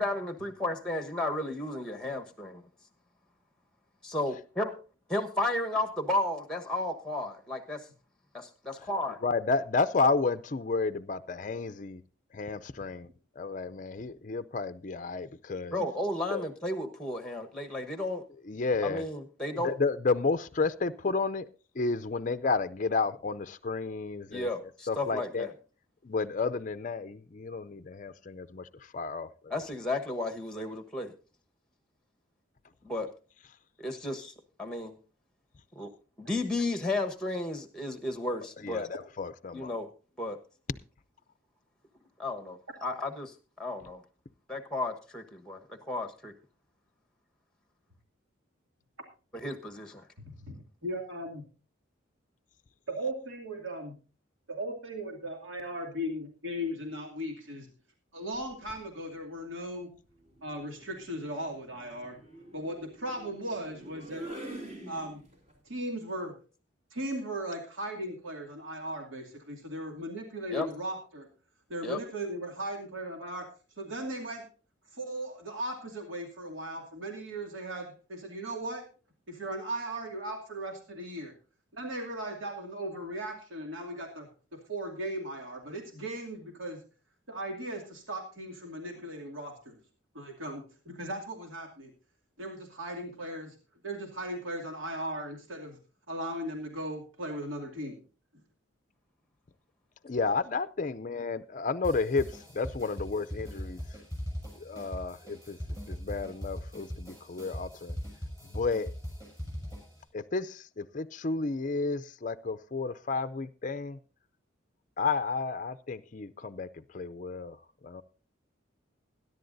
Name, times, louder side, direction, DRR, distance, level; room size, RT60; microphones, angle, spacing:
voice 1, 0.0-2.6 4.0-4.7 5.1-7.8 8.3-9.2 15.7-18.2 18.8-19.7 24.3-25.5 29.5-31.1 32.8-33.1 33.8-34.3 34.6-34.9 35.7-35.9 36.2-38.9 39.5-39.9 40.2-40.4 42.2-44.0 44.5-46.3 49.3-50.0 70.5-70.7 71.8-72.0, left 2 dB, 5° left, 6 dB, 1.2 m, -33 dB
voice 2, 9.2-12.0 12.3-13.1 13.4-15.8 16.3-16.4 18.5-19.0 19.5-21.5 21.8-24.5 24.9-25.5 26.0-28.7 28.9-29.5 38.6-39.7 100.0-103.8 104.6-105.6 105.9-108.0 108.5-108.9 110.1-114.0 115.0-116.7 116.9-117.6 117.8-118.0, left 4 dB, 40° left, 13 dB, 0.5 m, -31 dB
voice 3, 50.2-51.4 52.9-54.0 54.5-57.7 58.1-59.9 60.4-62.2 62.5-64.3 64.9-65.2 65.7-66.3 66.9-71.3 71.7-73.5 73.8-74.5 74.9-78.8 79.3-81.3 81.7-86.8 87.3-89.7 90.1-91.9 92.4-93.6 93.8-95.8 96.1-98.0, right 1 dB, 75° right, 2 dB, 2.5 m, -37 dB
sound 1, 58.3-58.9 60.3-65.5, right 1 dB, 35° right, 2.7 m, -46 dB
sound 2, 101.8-110.0, equal, 15° right, 5.9 m, -40 dB
21.0 x 11.0 x 2.6 m, 0.36 s
head